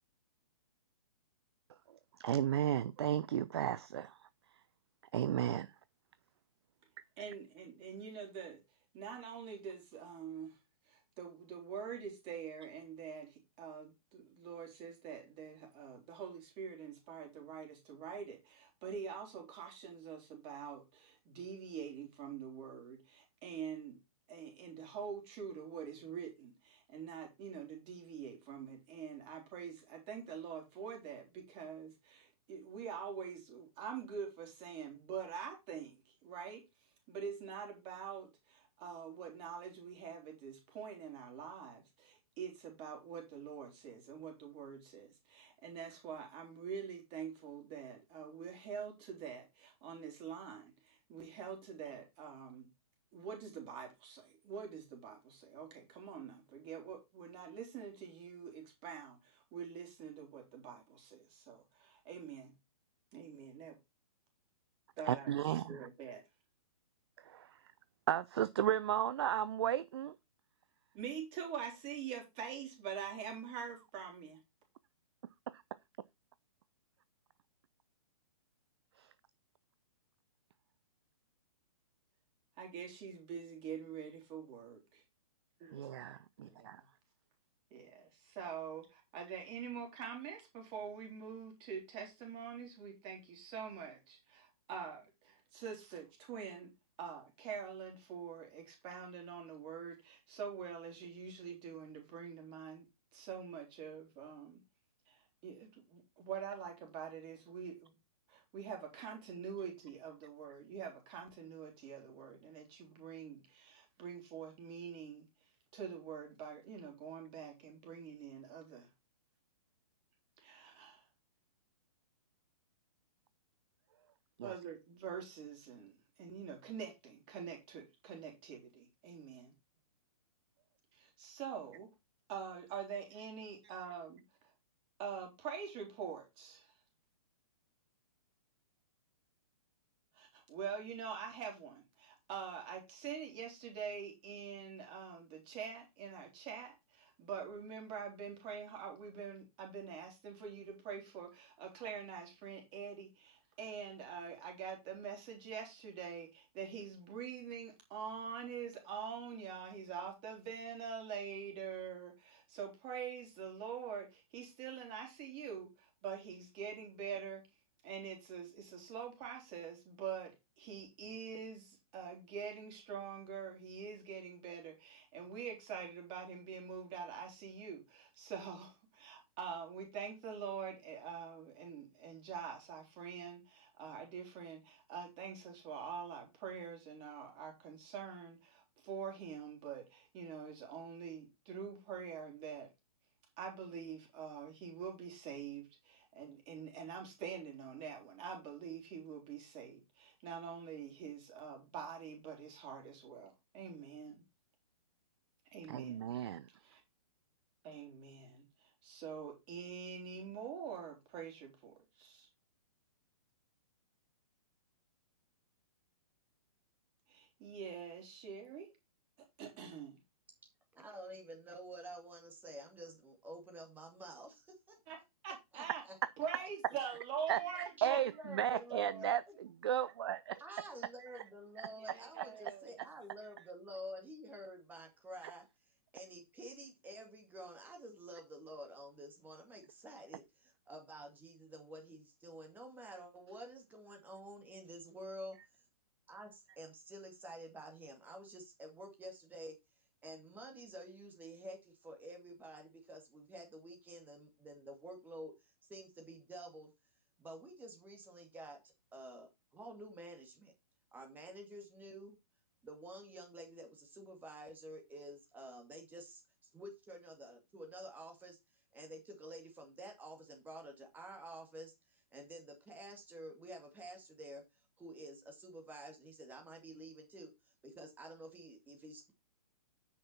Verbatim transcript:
Amen. Thank you, Pastor. Amen. And and, and you know, the not only does um, the the word is there, and that uh, the Lord says that that uh, the Holy Spirit inspired the writers to write it, but He also cautions us about deviating from the word and and to hold true to what is written, and not, you know, to deviate from it. And I praise, I thank the Lord for that, because we always, I'm good for saying, but I think, right? But it's not about uh, what knowledge we have at this point in our lives. It's about what the Lord says and what the Word says. And that's why I'm really thankful that uh, we're held to that on this line. We held to that. Um, what does the Bible say? What does the Bible say? Okay, come on now. Forget what, we're not listening to you expound. We're listening to what the Bible says. So, amen. Amen. That, thought I would share that. Uh, Sister Ramona, I'm waiting. Me too. I see your face, but I haven't heard from you. I guess she's busy getting ready for work. Yeah, yeah. Yeah. So, are there any more comments before we move to testimonies? We thank you so much, uh, Sister Twin uh, Carolyn, for expounding on the word so well as you usually do, and to bring to mind so much of um, it. What I like about it is we we have a continuity of the word. You have a continuity of the word, and that you bring bring forth meaning to the word by, you know, going back and bringing in other. Yes. Other verses and, and, you know, connecting, connect to connectivity. Amen. So, uh, are there any um, uh, praise reports? Well, you know, I have one. Uh, I sent it yesterday in um, the chat, in our chat. But remember, I've been praying hard. We've been, I've been asking for you to pray for a Clarinet's friend, Eddie. And uh, I got the message yesterday that he's breathing on his own, y'all. He's off the ventilator. So praise the Lord. He's still in I C U, but he's getting better. And it's a, it's a slow process, but he is uh, getting stronger. He is getting better. And we're excited about him being moved out of I C U. So uh, we thank the Lord. Uh, and, and Josh, our friend, uh, our dear friend, uh, thanks us for all our prayers and our, our concern for him. But, you know, it's only through prayer that I believe uh, he will be saved. And, and and I'm standing on that one. I believe he will be saved. Not only his uh, body, but his heart as well. Amen. Amen. Amen. Amen. So, any more praise reports? Yes, Sherry? I don't even know what I want to say. I'm just going to open up my mouth. Praise the Lord. Amen. Lord. That's a good one. I love the Lord. I want to say I love the Lord. He heard my cry and he pitied every groan. I just love the Lord on this morning. I'm excited about Jesus and what he's doing. No matter what is going on in this world, I am still excited about him. I was just at work yesterday, and Mondays are usually hectic for everybody because we've had the weekend and then the workload seems to be doubled. But we just recently got uh, all new management. Our manager's new. The one young lady that was a supervisor is, uh, they just switched her another, to another office, and they took a lady from that office and brought her to our office. And then the pastor, we have a pastor there who is a supervisor, and he said, I might be leaving too, because I don't know if he if he's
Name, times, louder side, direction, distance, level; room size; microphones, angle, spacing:
voice 1, 2.2-4.2 5.1-5.7 65.1-65.8 67.2-67.5 68.1-70.1 75.5-75.6 79.0-79.1 85.7-86.8 124.4-124.5 205.7-206.5 227.3-227.4 227.8-229.2 229.6-230.4 232.2-232.3, right 11 dB, 40° right, 0.5 m, -34 dB
voice 2, 7.2-8.6 8.9-10.6 10.9-24.0 24.3-36.6 37.1-52.7 53.1-62.5 63.1-63.8 65.0-66.2 70.9-74.4 82.6-85.0 85.6-86.8 87.7-96.7 97.0-104.6 105.1-108.0 108.3-115.3 115.7-118.9 120.4-121.0 124.4-129.5 130.9-131.9 132.3-134.5 135.0-136.7 140.1-167.5 167.8-192.7 193.4-204.2 205.5-206.1 206.6-206.8 207.6-212.3 217.1-218.7 219.4-220.0 224.9-225.0 225.2-225.8 226.2-228.0 231.8-232.8, right 7 dB, 25° right, 3.6 m, -45 dB
voice 3, 220.7-224.8 225.5-226.0 227.8-229.4 230.4-235.5 235.9-245.4 246.1-249.6 250.0-256.7 257.2-260.5 260.9-262.2 262.6-266.2 266.5-268.4 268.7-274.4 274.8-277.3 277.6-279.1, right 1 dB, 10° right, 2.1 m, -50 dB
9.6 x 5.9 x 4.2 m
figure-of-eight pair, 125°, 20 cm